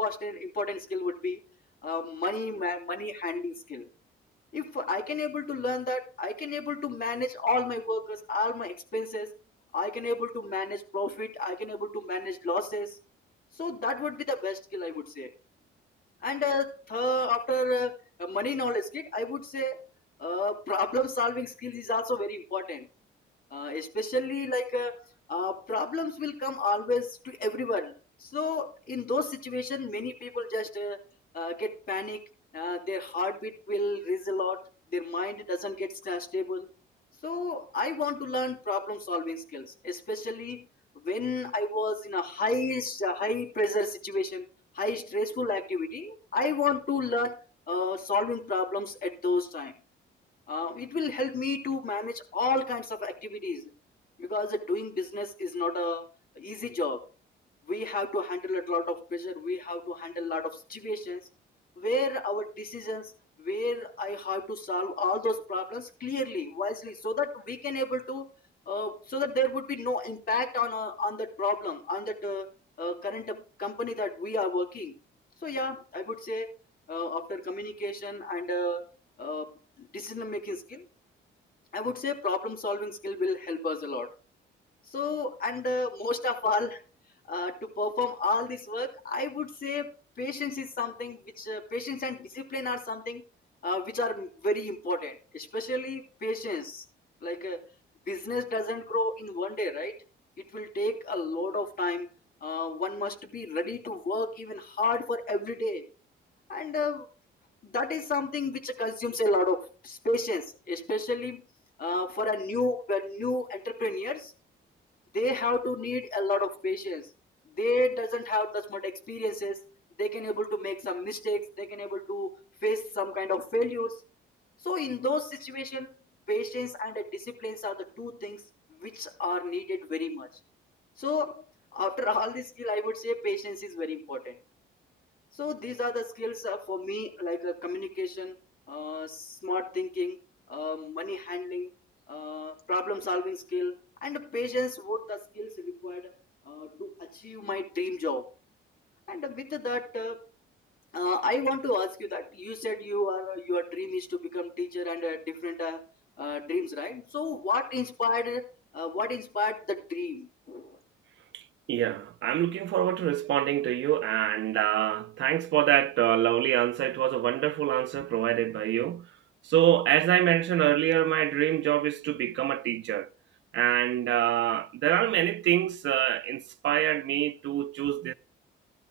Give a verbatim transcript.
first important skill would be uh, money money handling skill. If I can able to learn that, I can able to manage all my workers, all my expenses. I can able to manage profit. I can able to manage losses. So that would be the best skill, I would say. And uh, third, after uh, money knowledge skill, I would say uh, problem solving skills is also very important. Uh, especially like uh, uh, problems will come always to everyone. So in those situations, many people just uh, uh, get panic. Uh, their heartbeat will raise a lot. Their mind doesn't get stable. So I want to learn problem solving skills, especially when I was in a high high pressure situation, high stressful activity. I want to learn uh, solving problems at those times. Uh, it will help me to manage all kinds of activities, because doing business is not a easy job. We have to handle a lot of pressure. We have to handle a lot of situations where our decisions, where I have to solve all those problems clearly, wisely, so that we can able to, uh, so that there would be no impact on uh, on that problem, on that uh, uh, current uh, company that we are working. So yeah, I would say uh, after communication and uh, uh, decision making skill, I would say problem solving skill will help us a lot. So, and uh, most of all, uh, to perform all this work, I would say patience is something which uh, patience and discipline are something uh, which are very important, especially patience. Like uh, business doesn't grow in one day, right? It will take a lot of time. Uh, one must be ready to work even hard for every day, and uh, that is something which consumes a lot of patience, especially uh, for a new uh, new entrepreneurs. They have to need a lot of patience. They doesn't have that much experiences. They can able to make some mistakes. They can able to face some kind of failures. So in those situations, patience and disciplines are the two things which are needed very much. So after all this skill, I would say patience is very important. So these are the skills uh, for me, like uh, communication, uh, smart thinking, uh, money handling, uh, problem solving skill, and patience would the skills required uh, to achieve my dream job. And with that, uh, uh, I want to ask you that you said you are your dream is to become teacher and uh, different uh, uh, dreams, right? So what inspired uh, what inspired the dream? Yeah, I'm looking forward to responding to you, and uh, thanks for that uh, lovely answer. It was a wonderful answer provided by you. So, as I mentioned earlier, my dream job is to become a teacher, and uh, there are many things uh, inspired me to choose this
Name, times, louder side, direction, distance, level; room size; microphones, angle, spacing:
voice 1, 0.0-1.4 1.8-3.9 4.5-9.3 9.7-13.0 13.6-15.3 16.2-17.9 18.2-19.8 20.2-22.9 23.5-27.9 28.2-31.0 31.3-32.2 32.5-34.6 34.9-36.7 37.2-40.7 41.0-44.4 44.7-47.4 47.7-49.7 50.5-53.7 54.2-56.0 56.3-57.1 57.7-61.2 61.8-63.1 63.4-68.2 68.7-72.5 72.8-74.9 75.4-76.5 76.9-78.8 79.2-80.8 81.7-84.1 84.9-86.8 87.3-89.9 90.2-93.2 93.6-96.8 97.2-97.6 98.1-99.9 100.5-102.1 102.4-105.8 106.5-107.1 107.7-111.4 111.8-114.3 115.1-117.1 117.6-119.6 120.0-122.3 122.6-124.0 124.6-125.9 126.3-128.4 128.8-130.3 131.0-131.4 131.7-134.4 135.3-138.3 138.7-140.2 140.5-141.7 142.1-143.8 144.0-146.1 146.5-148.3 149.1-150.2 150.9-155.8 156.2-158.4 158.7-160.8, left 2 dB, 50° left, 3.1 m, -31 dB
voice 2, 161.7-169.1 169.4-173.1 173.5-178.1, right 12 dB, 70° right, 0.5 m, -25 dB
13.5 x 12.5 x 2.2 m
cardioid pair, 90°, 20 cm